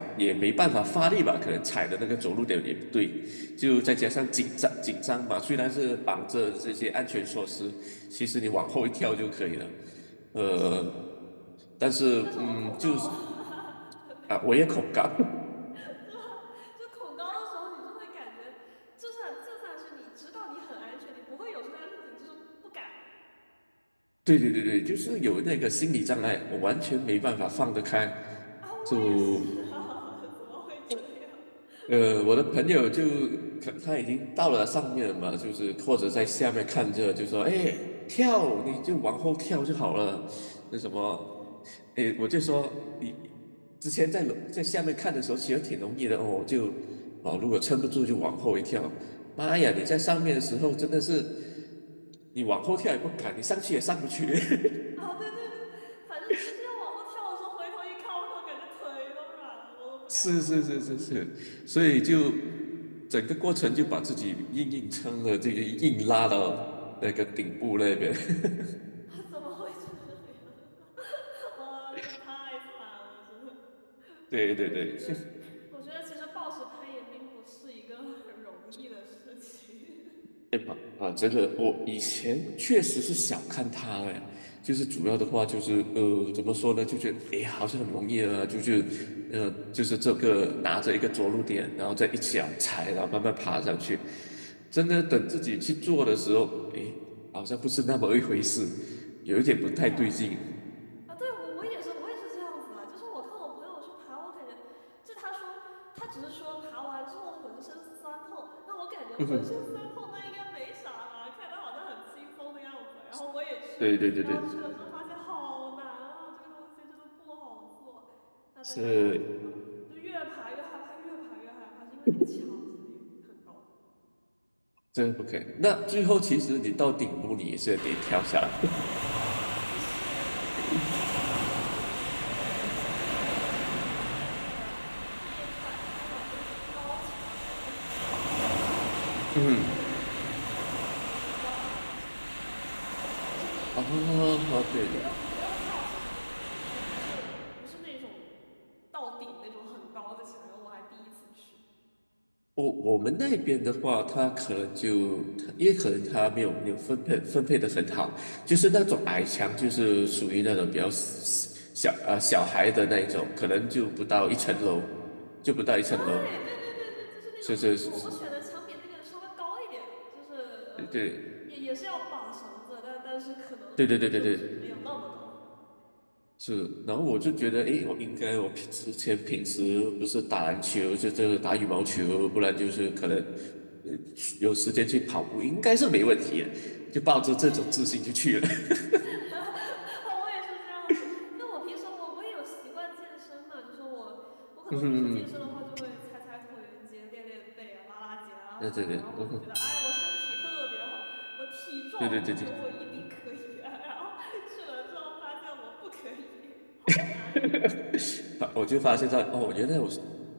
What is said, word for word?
也没办法发力吧，可能踩的那个走路点也不对，就再加上紧张紧张嘛，虽然是绑着这些安全措施，其实你往后一跳就可以了，呃，但是但是我恐高、嗯、啊，我也恐高。就恐高的时候，你就会感觉，就算就算是你知道你很安全，你不会有事，但是你就是不敢。对对对对，就是有那个心理障碍，我完全没办法放得开。啊，我也是啊，怎么会这样？呃，我的朋友就他已经到了上面了嘛，就是或者在下面看着，就说：“哎，跳，你就往后跳就好了。”那什么，哎，我就说你之前在在下面看的时候，其实挺容易的哦，就哦，如果撑不住就往后一跳。妈呀，你在上面的时候真的是。你往后跳也不敢，你上去也上不去。啊，对对对，反正就是要往后跳的时候，回头一看，我靠，感觉腿都软了，我都不敢。是是是是是，所以就整个过程就把自己硬硬撑了，这个硬拉到那个顶部那边。啊，怎么会这样？哇，这太惨了，真的。对对对。我觉得其实抱石攀岩并不是一个很容易的事情。哎啊，真的，我以前确实是小看它哎，就是主要的话就是呃，怎么说呢，就觉得哎好像很容易啊，就是呃，就是这个拿着一个着陆点，然后再一脚踩，然后慢慢爬上去。真的等自己去做的时候，哎，好像不是那么一回事，有一点不太对劲。啊，对我我也是，我也是这样子啊，就是我看我朋友去爬，我感觉，就他说。他只是说爬完之后浑身酸痛，但我感觉浑身酸痛那应该没啥吧，看他好像很轻松的样子。然后我也去，对对对对然后去了之后发现好难啊，这个东西真的不好做。那再加上我不知道，就越爬越害怕，越爬越害怕，因为那个墙很高。真的不可以。那最后其实你到顶部，你也是得跳下来。是。其实我第一次选那种比较矮的墙，就是你你你不用你不用跳，其实也可以，就是不是不不是那种到顶那种很高的墙，然后我还第一次去。我我们那边的话，它可能就因为可能它没有没有分配分配的很好，就是那种矮墙，就是属于那种比较小呃小孩的那种，可能就不到一层楼，就不到一层楼。对对对对对，就是那种。是是是。我我选的墙比那个稍微高一点，就是呃，对，也也是要绑绳子，但但是可能对对对对对，没有那么高。是，然后我就觉得，哎，我应该我之前平时不是打篮球，就这个打羽毛球，不然就是可能有时间去跑步，应该是没问题的，就抱着这种自信就去了。我也是这样子，因为我平时我我也有习惯健身嘛，就是我。我可能平时健身的话，就会踩踩椭圆机、练练背啊、拉拉肩啊啥的，然后我就觉得，哎，我身体特别好，我体壮无牛，我一定可以啊。然后去了之后发现我不可以，好难呀。我就发现到，哦，原来我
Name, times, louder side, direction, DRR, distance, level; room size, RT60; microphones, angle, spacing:
voice 1, 0.0-9.7 10.3-10.9 11.8-13.0 14.3-15.4 24.3-28.1 28.9-29.5 30.9-31.0 31.9-41.2 41.7-42.7 43.0-43.1 43.8-46.8 47.2-48.9 49.4-51.3 52.3-54.8 56.3-56.5 60.1-62.4 63.1-66.6 67.0-68.7 72.0-72.2 74.3-75.2 80.5-97.0 97.3-100.4 109.2-109.4 113.8-114.4 118.6-119.3 122.1-122.3 124.9-128.9 130.6-130.9 132.6-132.7 139.3-139.7 143.8-145.0 152.6-164.9 165.4-166.2 167.4-167.9 170.8-171.2 173.8-174.4 176.4-183.5 183.8-189.1 190.9-191.0 194.7-195.2 198.6-199.4 202.0-202.4 206.9-207.1 207.4-210.0, equal, 65° left, 8 dB, 0.5 m, -28 dB
voice 2, 3.8-4.5 10.5-11.0 12.2-13.7 14.0-14.7 15.7-22.4 22.7-23.1 28.6-32.2 40.9-41.6 49.7-50.0 52.4-52.5 55.0-61.1 61.5-61.6 62.0-62.2 69.1-73.5 74.0-80.2 99.8-100.2 101.1-118.0 118.6-119.2 119.9-122.2 122.5-123.6 129.7-130.5 130.9-131.1 131.7-132.5 132.8-134.8 135.1-138.7 139.2-142.2 143.3-148.2 148.9-151.6 164.2-164.5 165.9-167.5 167.8-171.1 171.5-173.8 174.1-175.4 187.4-188.0 189.0-191.1 191.4-207.5 208.6-208.7, equal, 20° left, -1 dB, 0.6 m, -42 dB
sound 1, 127.8-147.1, equal, 35° right, 2.0 m, -34 dB
sound 2, 199.5-204.0, equal, ahead, 1.2 m, -38 dB
25.5 x 11.5 x 2.5 m, 2.6 s
figure-of-eight pair, 180°, 0 cm